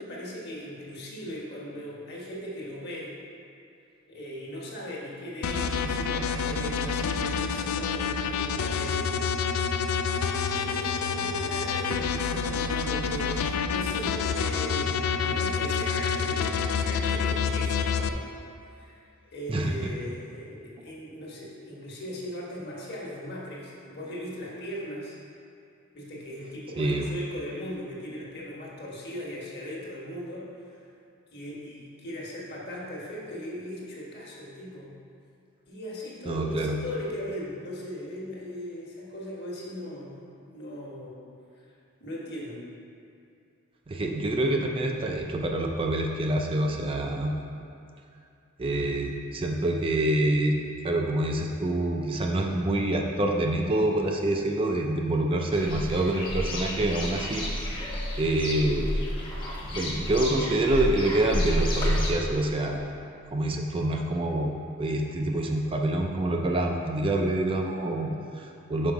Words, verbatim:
Me parece que inclusive cuando hay gente que lo ve eh, y no sabe ni quién es, ni siquiera sabe de dónde viene, solo por una película de, de superhéroes, eh, no siempre, no siempre se caracteriza eso. Eh, en- no sé, inclusive haciendo artes marciales en Matrix, vos le viste las piernas, viste que es el tipo más Sí, chueco del mundo, que tiene las piernas más torcidas y hacia adentro del mundo, y, y quiere hacer patadas perfectas y, y es chuecazo el tipo. Y así todo, no, así claro. todo le queda bien. Entonces, eh, eh, esas cosas que vos decís no, no, no entiendo. Es que yo creo que también está hecho para los papeles que él hace, o sea, eh, siento que, claro, como dices tú, quizás no es muy actor de método, por así decirlo, de, de involucrarse demasiado con el personaje, aún así, eh, pues, yo considero de que le quedan bien los papeles que hace, o sea, como dices tú, no es como eh, este tipo hizo un papelón como lo que hablábamos de DiCaprio, digamos, o, o los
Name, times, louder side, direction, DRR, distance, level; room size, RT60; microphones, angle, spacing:
voice 1, 0.0-3.1 4.1-9.1 10.5-18.3 18.7-25.2 25.9-30.8 31.3-34.9 35.7-41.2 41.5-41.7 42.0-42.6 68.0-68.2, equal, 50° left, -4 dB, 1.3 m, -38 dB
sound 1, 5.4-18.1, left 6 dB, 85° left, 0.3 m, -28 dB
voice 2, 19.5-19.9 26.8-27.1 36.3-36.8 43.9-47.3 48.6-50.6 50.8-57.4 58.2-58.9 59.7-62.8 63.3-64.5 64.8-68.1 68.4-68.9, right 1 dB, 25° right, 1 dB, 0.4 m, -26 dB
sound 2, 55.5-62.1, left 1 dB, 25° left, 0.9 m, -30 dB
5.3 x 4.9 x 4.6 m, 2.5 s
head